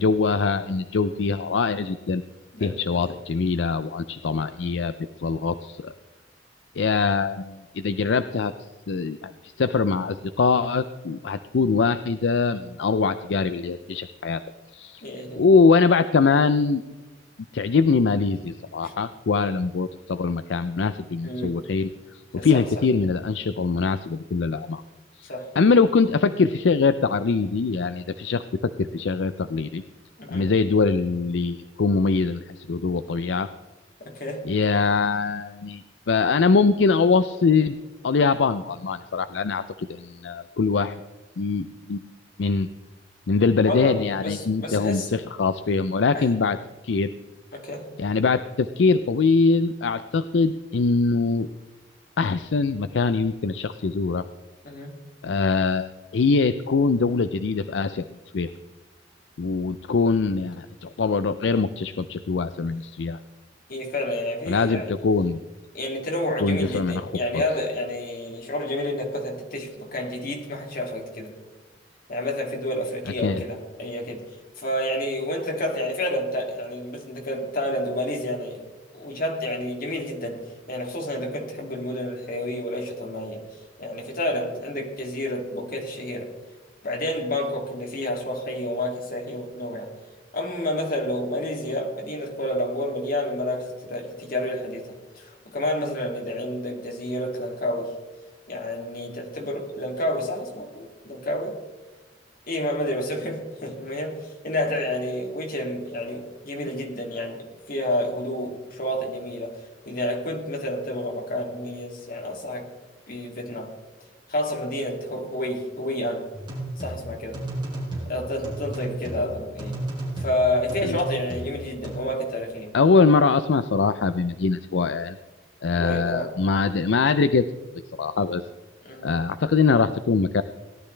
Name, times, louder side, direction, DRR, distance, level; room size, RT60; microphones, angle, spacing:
voice 1, 0.0-2.2 2.6-5.9 6.8-8.5 8.9-14.4 14.7-15.0 15.4-16.8 17.5-21.9 22.3-24.8 25.2-25.3 25.6-29.8 30.3-33.5 34.4-37.8 38.0-41.0 41.4-42.0 42.4-42.7 43.3-46.6 46.8-47.1 48.0-51.5 52.2-54.2 55.2-58.1 58.3-58.5 59.4-63.2 64.5-65.4 66.4-67.0 67.3-67.4 73.2-73.4 120.8-121.0 122.7-125.2 125.6-127.4 128.0-128.4 129.0-130.4, left 4 dB, 75° left, 12 dB, 0.5 m, -22 dB
voice 2, 15.0-15.4 18.8-18.9 21.2-21.6 22.4-22.8 25.3-25.5 30.2-30.5 34.0-34.4 43.6-45.1 46.1-46.3 47.5-47.9 54.6-54.9 63.7-64.9 65.7-71.3 72.1-74.2 74.6-78.6 79.0-80.4 80.7-86.3 86.8-89.9 90.3-97.9 98.5-101.6 102.5-112.7 113.1-113.7 114.3-116.3 116.8-117.4 118.1-119.8 120.2-122.7 125.7-126.4 128.8-129.1, left 1 dB, 55° left, 1 dB, 2.6 m, -29 dB
sound 1, 116.3-121.9, right 1 dB, 25° right, 4.1 m, -34 dB
17.5 x 12.0 x 3.3 m, 1.2 s
head